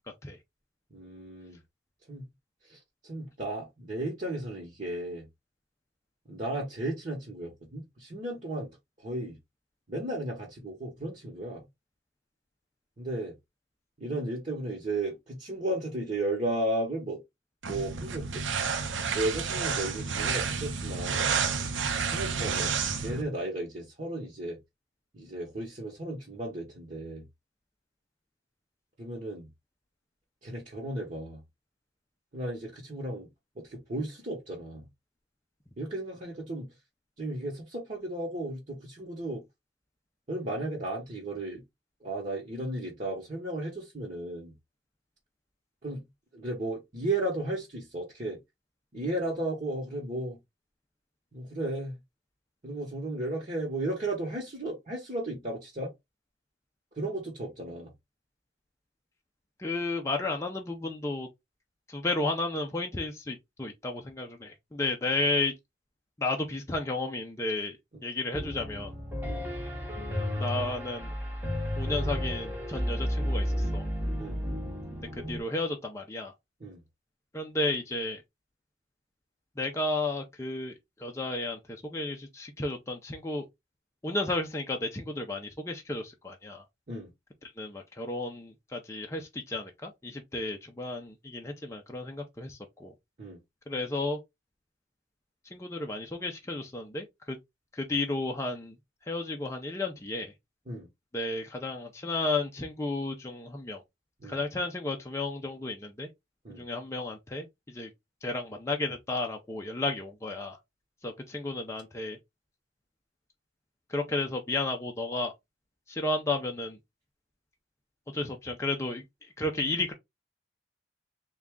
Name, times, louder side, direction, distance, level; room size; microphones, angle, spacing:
voice 1, 0.9-1.6 2.1-2.3 2.6-5.3 6.3-8.7 9.0-9.4 9.9-11.7 13.0-13.3 14.0-17.2 17.7-18.4 19.1-21.3 22.1-24.6 25.1-27.2 29.0-29.5 30.4-31.4 32.3-33.3 33.6-34.8 35.8-36.7 37.2-39.4 40.3-41.6 42.0-44.5 45.8-46.1 46.3-48.4 48.9-50.4 51.3-52.0 52.6-55.9 57.0-57.9 67.9-68.0 69.3-69.5 74.2-74.4 76.6-76.8 86.9-87.1 93.2-93.4 100.7-100.9 104.2-104.4 106.4-106.6, right 1 dB, 40° right, 1.1 m, -34 dB
sound 1, 17.6-23.2, right 5 dB, 70° right, 0.6 m, -30 dB
voice 2, 59.6-61.3 61.9-65.5 66.2-67.8 68.0-68.9 70.4-71.1 71.8-73.9 75.1-76.3 77.3-78.2 79.6-80.7 81.0-83.5 84.0-86.6 87.4-92.9 93.7-94.2 95.5-97.4 97.7-98.8 99.1-100.3 101.1-103.8 104.2-106.1 106.6-107.9 108.2-110.6 111.0-112.2 113.9-115.3 115.9-116.8 118.1-119.9, left 2 dB, 15° left, 0.5 m, -33 dB
Piano, 68.3-75.4, equal, 10° right, 0.8 m, -32 dB
3.7 x 2.3 x 3.6 m
head